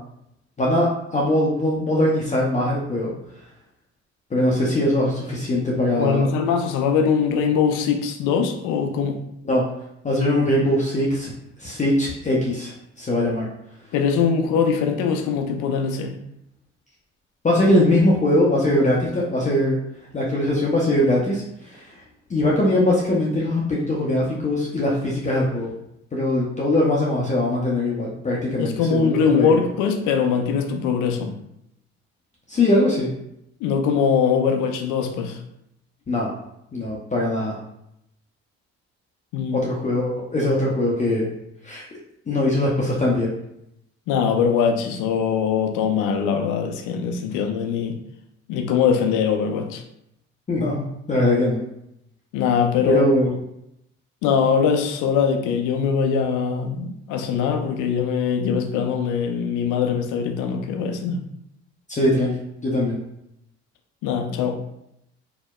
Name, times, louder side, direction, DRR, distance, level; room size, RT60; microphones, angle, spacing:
voice 1, 0.6-3.1 4.3-6.3 9.4-9.6 10.0-11.3 11.6-13.5 17.4-19.8 20.1-21.9 22.3-25.7 26.1-29.6 32.5-33.1 36.1-36.3 36.7-37.6 39.5-41.3 41.6-41.8 42.3-43.3 50.5-51.6 52.8-53.3 61.9-62.3 62.6-63.0, left 1 dB, 25° left, -4 dB, 0.5 m, -21 dB
voice 2, 6.0-9.2 13.9-16.1 28.6-31.3 33.6-35.4 39.3-39.7 44.1-48.0 48.5-49.8 52.3-53.1 54.2-61.2 64.0-64.6, left 6 dB, 70° left, 5 dB, 0.5 m, -22 dB
2.7 x 2.1 x 2.2 m, 0.80 s
hypercardioid pair, 60°, 32 cm